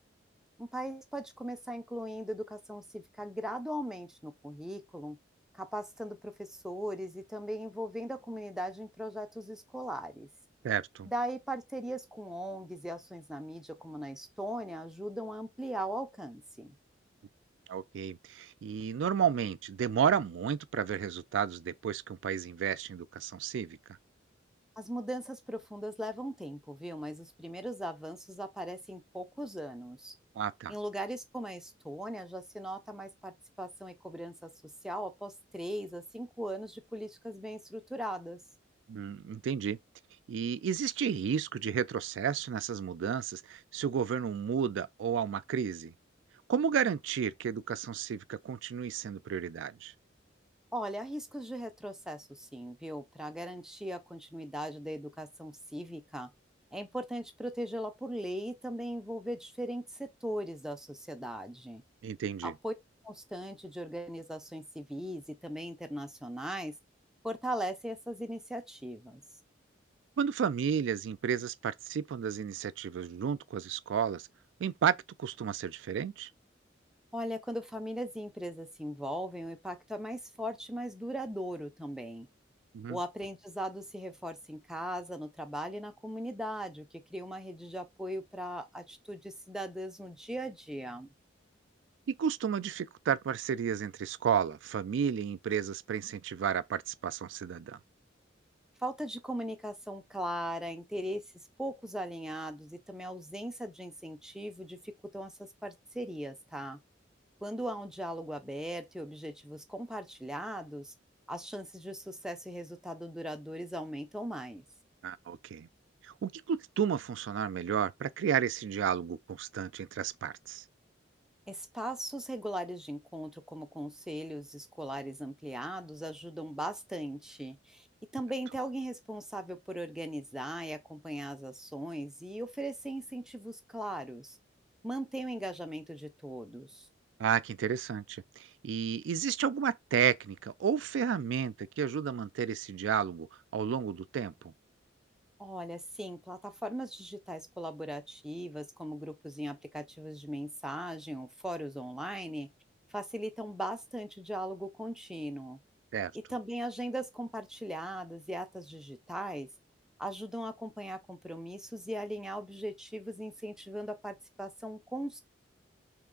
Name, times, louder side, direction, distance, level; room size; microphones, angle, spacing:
voice 1, 0.6-5.2 5.5-10.3 11.0-16.8 24.8-30.1 30.7-34.5 34.8-38.4 50.7-56.3 56.7-61.8 62.4-62.7 63.0-66.7 67.2-69.2 77.1-82.3 82.9-91.1 98.8-101.2 101.6-106.8 107.4-110.9 111.3-114.6 121.5-127.9 128.1-134.4 134.8-136.9 145.4-152.5 152.9-155.6 156.3-159.5 160.0-165.3, equal, 5° right, 0.5 m, -39 dB
voice 2, 10.6-11.1 17.7-23.8 30.4-30.7 38.9-39.8 40.3-45.9 46.5-49.9 62.0-62.5 70.2-74.3 74.6-76.3 82.7-83.0 92.1-97.8 115.0-115.7 116.0-120.6 137.2-143.3 143.5-144.5 155.9-156.1, right 8 dB, 75° right, 0.3 m, -32 dB
3.4 x 3.1 x 3.7 m
head